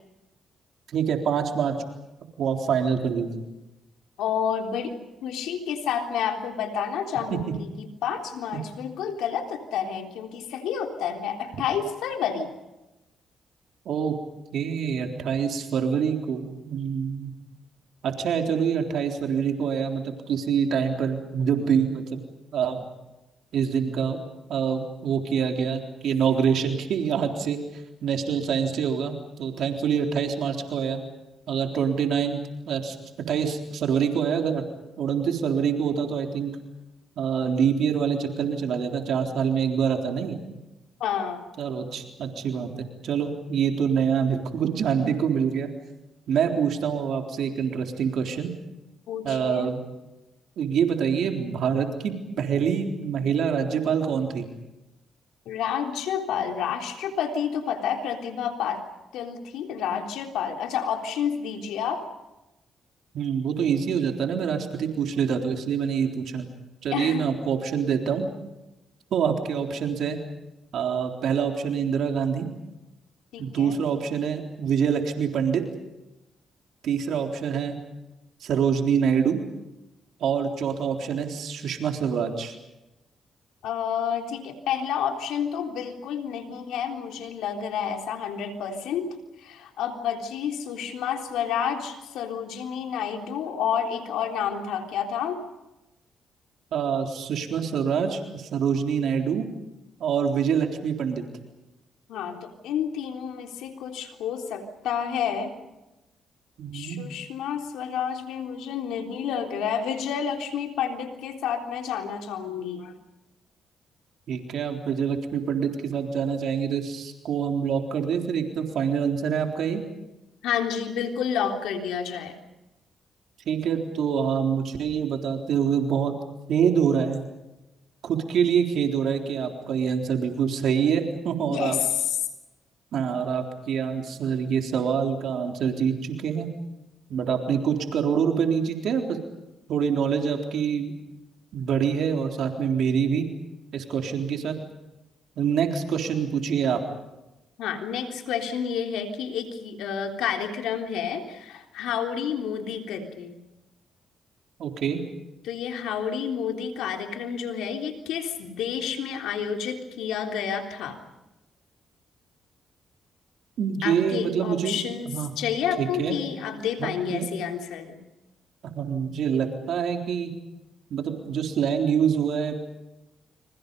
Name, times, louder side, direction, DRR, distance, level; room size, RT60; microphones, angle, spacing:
voice 1, 0.9-1.8 2.4-3.4 7.3-7.4 13.9-14.2 14.5-17.3 18.0-22.2 22.5-22.8 23.5-24.2 24.5-27.6 28.0-31.0 31.5-33.0 33.3-34.6 35.0-36.6 37.2-40.4 41.6-42.7 43.0-45.7 46.3-48.5 49.2-49.8 50.6-54.5 63.1-66.5 66.8-68.3 69.1-70.2 70.7-72.5 73.4-75.6 76.8-77.8 78.4-79.4 80.2-82.5 96.7-99.4 100.0-101.2 106.6-107.0 114.3-119.8 123.5-126.1 126.5-127.2 128.0-131.8 132.9-136.5 137.1-139.2 139.7-140.9 141.5-143.3 143.7-144.6 145.4-146.8 154.6-155.0 163.6-165.3 165.8-166.2 166.8-167.3 168.6-170.3 170.9-172.6, right 7 dB, 75° right, 3 dB, 3.8 m, -25 dB
voice 2, 4.2-4.9 5.2-12.5 41.0-41.4 49.1-49.7 55.5-58.8 59.1-62.0 66.9-67.3 73.3-73.7 83.6-89.1 89.4-95.4 102.1-105.5 106.7-112.9 120.4-122.4 131.4-132.0 147.6-153.4 155.4-161.0 163.8-165.1 165.4-168.0, left 8 dB, 90° left, 4 dB, 3.6 m, -30 dB
30.0 x 27.0 x 5.5 m, 0.97 s
cardioid pair, 80°, 0 cm